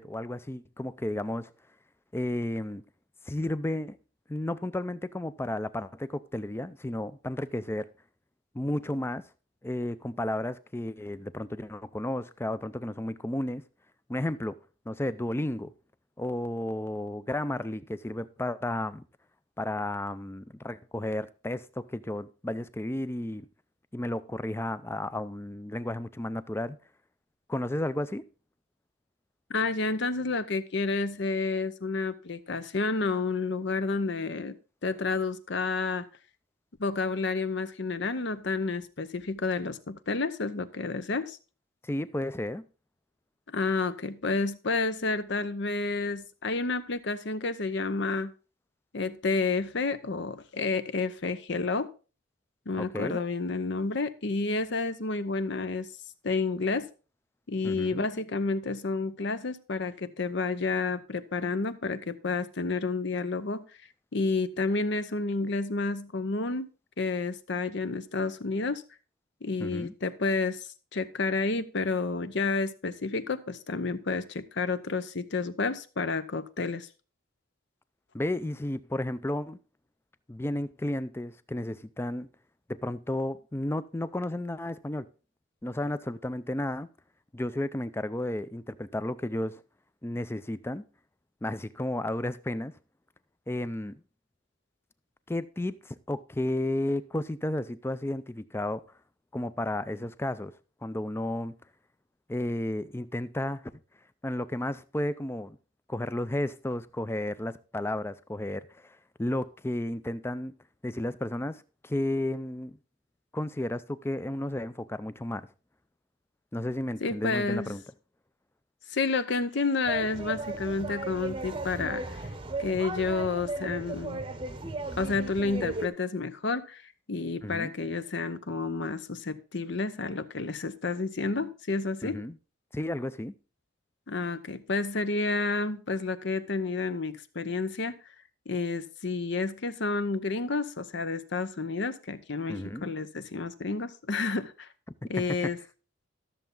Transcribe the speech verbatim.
o algo así, como que digamos, em, sirve no puntualmente como para la parte de coctelería, sino para enriquecer mucho más eh, con palabras que de pronto yo no conozca o de pronto que no son muy comunes. Un ejemplo, no sé, Duolingo o Grammarly, que sirve para, para mm, recoger texto que yo vaya a escribir y, y me lo corrija a, a un lenguaje mucho más natural. ¿Conoces algo así? Ah, ya, entonces lo que quieres es una aplicación o un lugar donde te traduzca vocabulario más general, no tan específico de los cócteles, ¿es lo que deseas? Sí, puede ser. Ah, ok, pues puede ser tal vez, hay una aplicación que se llama E T F o E F Hello, no me Ok. acuerdo bien del nombre, y esa es muy buena, es de inglés y Ujú. básicamente son clases para que te vaya preparando, para que puedas tener un diálogo y también es un inglés más común que está allá en Estados Unidos y Ujú. te puedes checar ahí, pero ya específico, pues también puedes checar otros sitios web para cócteles. Ve, y si, por ejemplo, vienen clientes que necesitan, de pronto no, no conocen nada de español, no saben absolutamente nada, yo soy el que me encargo de interpretar lo que ellos necesitan, así como a duras penas. Em, ¿Qué tips o qué cositas así tú has identificado como para esos casos? Cuando uno eh, intenta, bueno, lo que más puede como coger los gestos, coger las palabras, coger lo que intentan decir las personas, ¿qué mm, consideras tú que uno se debe enfocar mucho más? No sé si me Sí, entiendes muy bien la pregunta. pues sí, lo que entiendo es básicamente como un tip para que ellos sean, o sea, tú lo interpretes mejor y para Ujú, que ellos sean como más susceptibles a lo que les estás diciendo, ¿sí es así? ujú. Sí, algo así. Ah, ok, pues sería pues lo que he tenido en mi experiencia. Eh, si es que son gringos, o sea, de Estados Unidos, que aquí en México Ujú. les decimos gringos,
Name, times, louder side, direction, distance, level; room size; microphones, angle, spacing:
voice 1, 0.0-1.5 2.1-2.8 3.3-4.0 4.3-7.9 8.5-9.2 9.6-13.6 14.1-14.6 14.9-15.7 16.2-19.0 19.6-23.5 23.9-26.8 27.5-28.3 41.8-42.6 52.8-53.2 57.6-58.0 69.6-69.9 78.1-79.6 80.3-82.3 82.7-85.1 85.6-86.9 87.3-89.6 90.0-90.8 91.4-92.7 93.5-94.0 95.3-98.8 99.3-100.5 100.8-101.5 102.3-103.7 104.2-105.6 105.9-110.5 110.8-112.8 113.3-115.5 116.5-117.8 127.4-127.7 132.0-132.3 132.7-133.3 142.5-142.9, left 1 dB, 10° left, 0.4 m, -33 dB
voice 2, 29.5-34.6 34.8-36.1 36.8-41.4 43.5-48.3 48.9-51.9 52.7-55.9 56.2-56.9 57.5-63.6 64.1-66.7 67.0-68.8 69.4-76.9 117.0-117.8 118.9-122.2 122.6-124.2 125.0-132.2 134.1-138.0 138.5-144.7 145.1-145.6, left 3 dB, 60° left, 0.7 m, -30 dB
sound 1, 119.8-125.9, right 2 dB, 25° right, 0.8 m, -36 dB
13.0 x 6.9 x 3.8 m
head